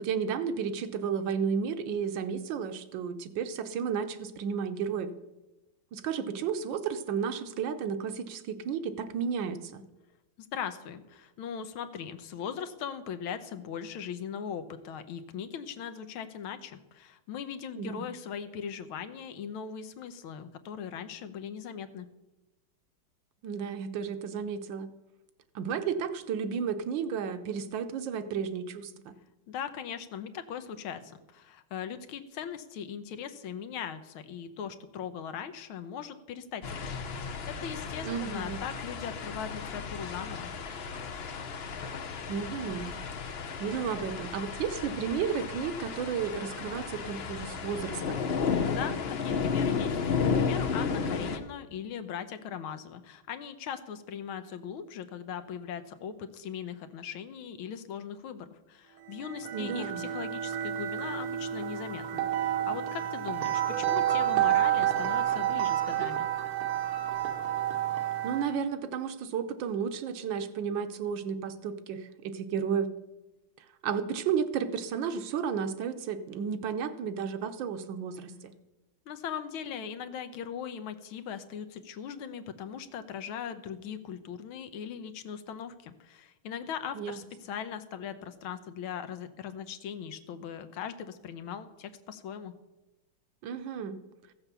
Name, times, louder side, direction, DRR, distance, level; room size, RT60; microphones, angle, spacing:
voice 1, 0.0-5.1 5.9-9.8 17.8-18.1 23.4-24.9 25.5-29.1 38.0-38.6 42.3-42.9 43.6-48.2 59.5-60.0 68.2-72.9 73.6-78.3 86.9-87.2 93.4-94.0, right 7 dB, 70° right, 10 dB, 1.4 m, -33 dB
voice 2, 10.5-22.1 29.5-40.5 48.7-66.3 79.1-92.5, left 8 dB, 90° left, 10 dB, 1.7 m, -39 dB
thunder rain birds, 36.6-51.4, left 5 dB, 70° left, 0.6 m, -33 dB
sound 1, 59.1-68.6, right 11 dB, 90° right, 1.9 m, -29 dB
14.5 x 7.1 x 6.8 m, 1.1 s
omnidirectional pair, 2.2 m